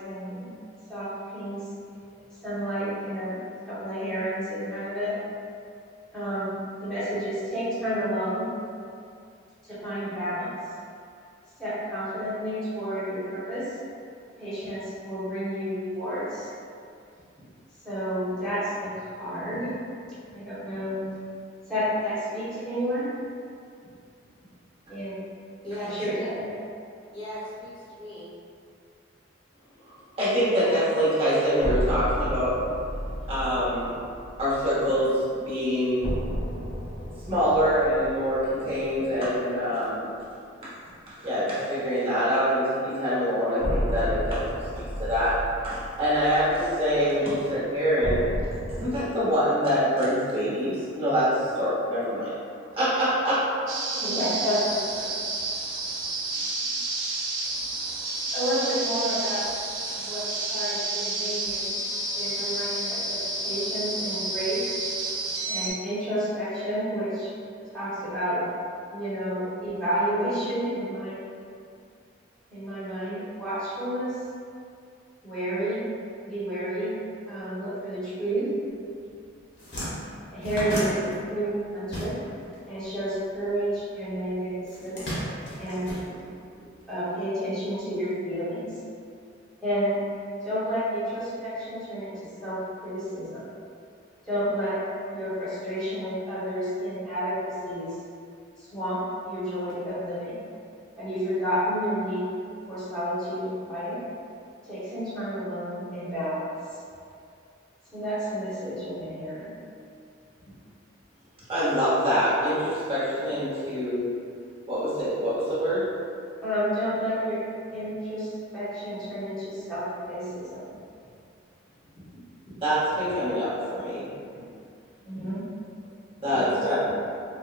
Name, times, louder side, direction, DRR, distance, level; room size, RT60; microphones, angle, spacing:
voice 1, 0.0-0.5 0.9-1.1 1.3-1.6 2.4-3.4 3.7-5.1 6.1-8.5 9.7-10.5 11.6-13.7 14.4-16.5 17.8-19.7 20.3-21.0 21.7-23.1 24.9-25.1 25.8-26.4 30.5-30.7 53.9-55.0 56.6-56.7 58.3-59.4 60.1-60.2 60.5-61.6 62.1-63.2 63.4-64.6 65.5-67.3 67.7-68.4 68.9-71.2 72.5-74.2 75.2-75.9 76.2-77.0 77.3-78.5 80.3-82.2 82.7-85.0 85.6-86.3 86.9-88.7 89.6-90.0 90.4-92.1 92.4-92.6 92.8-93.4 94.3-94.8 95.1-97.9 98.7-99.0 99.3-100.4 101.0-102.3 102.7-104.0 104.7-106.5 107.9-109.6 116.4-117.4 117.7-120.6 121.9-122.0 122.5-122.6 125.0-125.4, equal, 5° left, -13 dB, 1.1 m, -30 dB
voice 2, 25.6-26.3 27.1-28.3 126.3-126.9, equal, 25° left, -10 dB, 0.9 m, -36 dB
voice 3, 29.9-32.5 33.3-33.9 34.4-36.1 37.2-40.1 41.2-44.6 45.0-45.4 45.6-48.2 48.7-52.3 52.7-53.4 111.5-114.1 114.7-115.8 122.6-124.1 126.2-126.8, equal, 30° right, -10 dB, 1.0 m, -25 dB
sound 1, 31.6-39.4 39.6-39.7 43.6-49.0, equal, 80° left, 1.1 m, -33 dB
sound 2, 53.7-65.7, right 2 dB, 80° right, 0.6 m, -30 dB
sound 3, 79.0-79.1 79.4-82.5 82.8-84.0 84.6-86.7, equal, 60° left, 1.0 m, -34 dB
4.4 x 2.1 x 2.5 m, 2.4 s
head